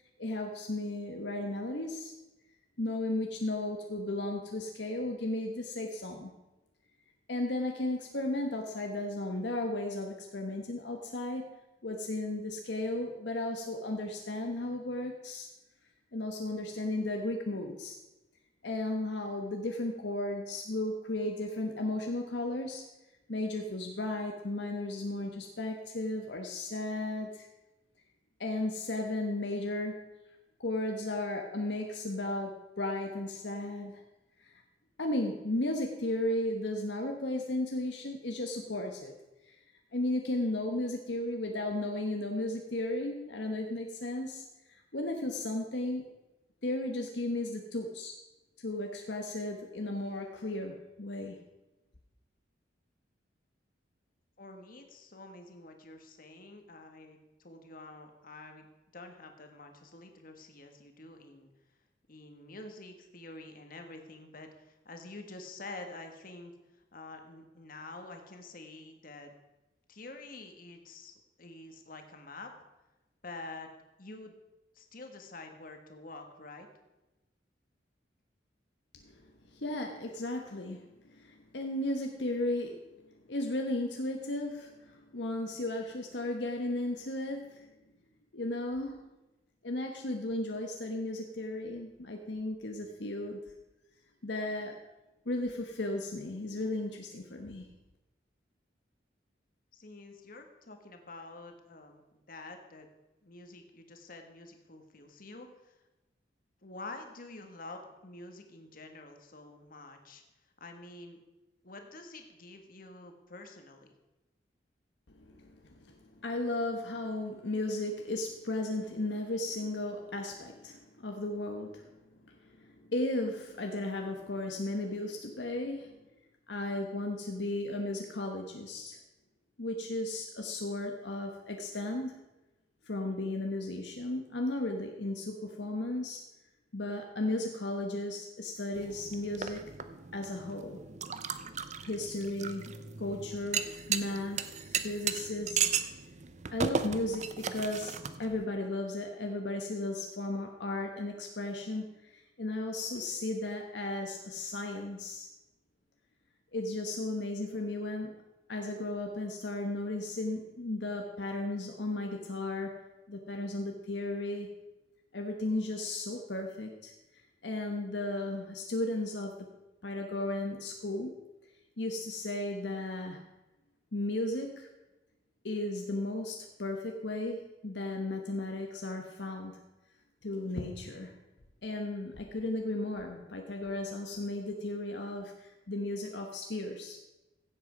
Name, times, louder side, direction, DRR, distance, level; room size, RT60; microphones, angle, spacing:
voice 1, 0.2-2.1 2.8-6.3 7.3-11.5 11.8-15.5 16.1-18.0 18.6-22.8 23.3-27.5 28.4-30.0 30.6-34.0 34.4-34.5 35.0-39.1 39.4-39.6 39.9-46.1 46.6-48.1 48.6-51.4 79.0-79.2 79.5-82.9 83.3-87.7 88.3-89.1 89.6-93.4 94.2-94.8 95.3-97.7 115.2-121.9 122.3-126.0 126.5-129.0 129.6-132.2 132.8-136.2 136.7-139.6 140.1-140.8 141.8-142.7 143.0-145.6 146.5-147.9 148.2-155.3 156.5-158.2 158.5-162.8 163.1-164.5 165.1-166.9 167.4-169.5 169.8-171.1 171.8-173.2 173.9-174.7 175.4-179.6 180.2-181.1 181.6-187.0, left 2 dB, 70° left, 2 dB, 1.1 m, -35 dB
voice 2, 54.4-58.7 58.9-61.5 62.1-69.3 69.9-71.1 71.4-72.5 73.2-73.7 74.0-74.3 74.7-76.7 99.7-102.9 103.2-105.8 106.6-110.2 110.6-111.2 111.6-113.9, left 2 dB, 50° left, 5 dB, 1.6 m, -48 dB
sound 1, 138.7-148.4, right 7 dB, 40° right, 0.7 m, -36 dB
16.0 x 8.0 x 5.1 m, 1.0 s
head